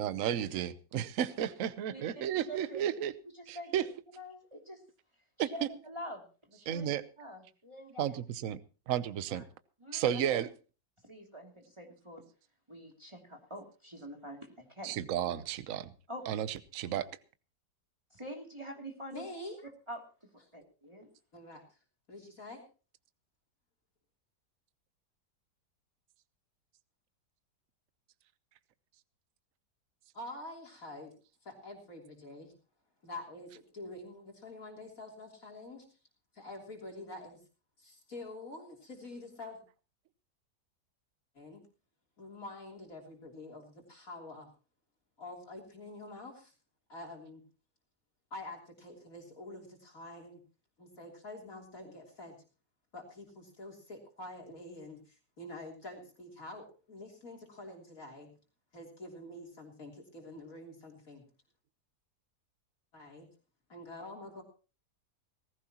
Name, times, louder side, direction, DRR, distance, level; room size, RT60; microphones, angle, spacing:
voice 1, 0.0-3.1 3.5-3.8 5.4-5.5 6.7-7.0 8.0-8.6 8.9-9.4 9.9-10.5 14.8-15.9 16.3-17.1, right 10 dB, 55° right, 14 dB, 1.1 m, -33 dB
voice 2, 2.5-2.9 3.3-3.9 4.1-4.8 5.4-6.8 7.2-8.1 9.3-9.4 9.8-10.2 11.1-12.2 12.7-15.0 16.1-16.2 18.1-19.3 19.6-20.0 20.5-21.1, equal, 15° right, 1 dB, 2.8 m, -46 dB
voice 3, 19.1-19.6 21.3-21.8 22.1-22.6 30.1-31.1 31.4-32.5 33.0-36.0 36.3-37.4 37.8-39.6 41.3-41.6 42.2-44.5 45.2-46.5 46.9-47.4 48.3-50.4 50.8-52.4 52.9-58.3 58.7-61.2 62.9-63.3 63.7-64.4, left 2 dB, 50° left, 1 dB, 3.7 m, -47 dB
19.0 x 16.0 x 2.9 m, 0.36 s
omnidirectional pair, 1.8 m